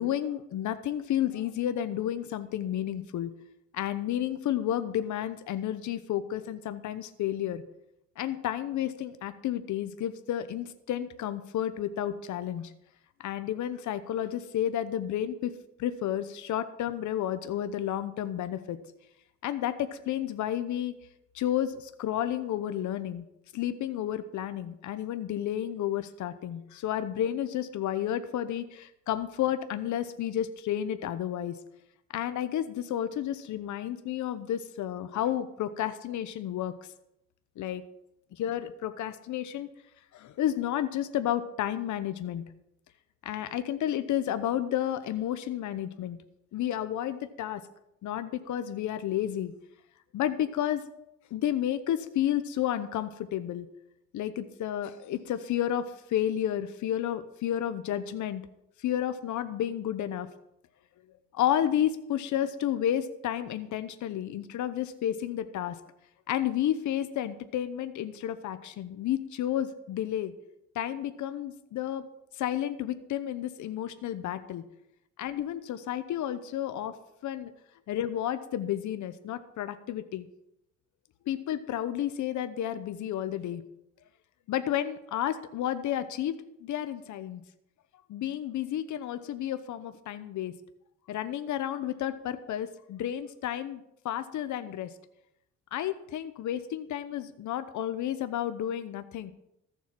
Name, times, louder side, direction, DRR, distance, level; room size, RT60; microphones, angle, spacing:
voice 1, 0.0-3.3 3.7-7.6 8.2-12.7 13.2-15.5 15.8-18.8 19.4-20.9 21.3-23.2 23.5-31.6 32.1-36.7 37.6-37.8 38.3-39.7 40.1-42.4 43.2-46.2 46.5-47.6 48.0-49.5 50.1-50.8 51.3-53.7 54.1-58.4 58.8-60.3 61.3-65.7 66.3-70.3 70.7-72.1 72.4-74.6 75.2-76.9 77.2-77.5 77.9-80.3 81.3-83.6 84.5-87.4 88.1-90.5 91.1-94.9 95.7-99.3, left 11 dB, 75° left, 11 dB, 0.9 m, -31 dB
14.0 x 7.1 x 5.9 m, 0.80 s
cardioid pair, 90°, 30 cm